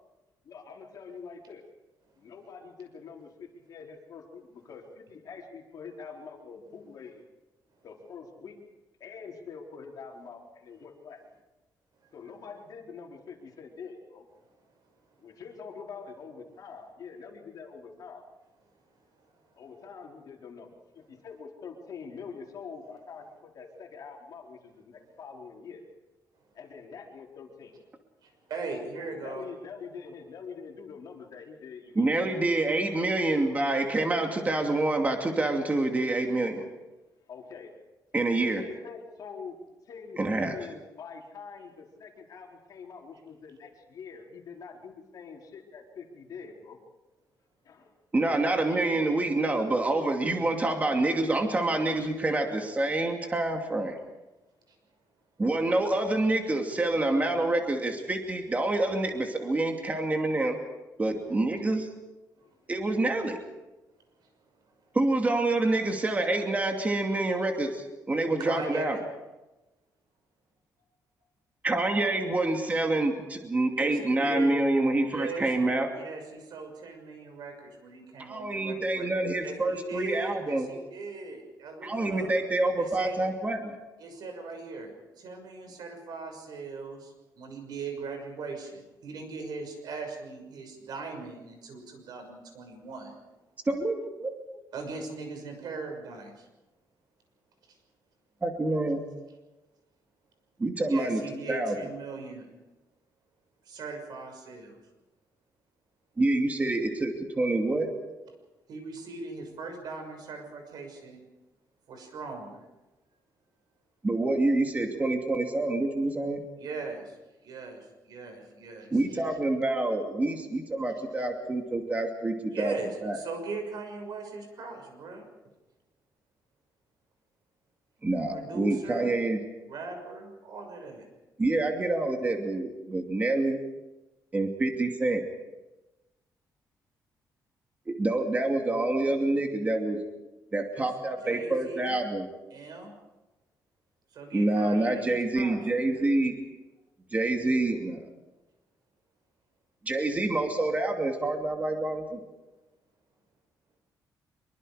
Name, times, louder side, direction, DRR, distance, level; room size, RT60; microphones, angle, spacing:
voice 1, 0.4-1.6 2.2-7.2 7.8-8.6 9.0-11.2 12.1-14.2 15.2-18.2 19.6-25.8 26.5-27.7 28.9-32.1 37.3-37.8 38.4-39.6 39.9-46.8 47.6-47.9, left 5 dB, 60° left, 0 dB, 4.3 m, -45 dB
voice 2, 28.2-29.5 64.2-64.3 68.4-69.1 73.7-74.5 75.0-75.6 75.9-79.0 79.4-82.3 82.8-83.2 84.0-93.1 94.7-96.5 100.9-102.5 103.6-104.8 108.7-111.2 111.9-112.6 116.5-117.2 117.4-117.8 118.1-119.2 122.5-125.2 128.3-129.2 129.6-131.1 140.8-140.9 141.2-142.0 142.5-142.9 144.1-146.1, right 4 dB, 70° right, 4 dB, 6.2 m, -39 dB
voice 3, 31.9-36.6 38.1-38.6 40.2-40.6 48.1-54.0 55.4-60.6 61.0-61.9 62.7-63.4 64.9-69.0 71.6-75.9 78.2-80.7 81.8-83.7 93.7-94.3 98.4-99.0 100.6-101.2 101.5-101.7 106.2-107.9 114.0-116.4 118.9-122.7 123.0-123.2 128.0-129.4 131.4-133.6 134.3-135.2 137.9-140.0 140.5-142.3 144.3-146.3 147.1-148.1 149.8-152.2, right 2 dB, 20° right, 3 dB, 2.5 m, -27 dB
25.0 x 23.0 x 5.0 m, 1.0 s
cardioid pair, 140°, 7 cm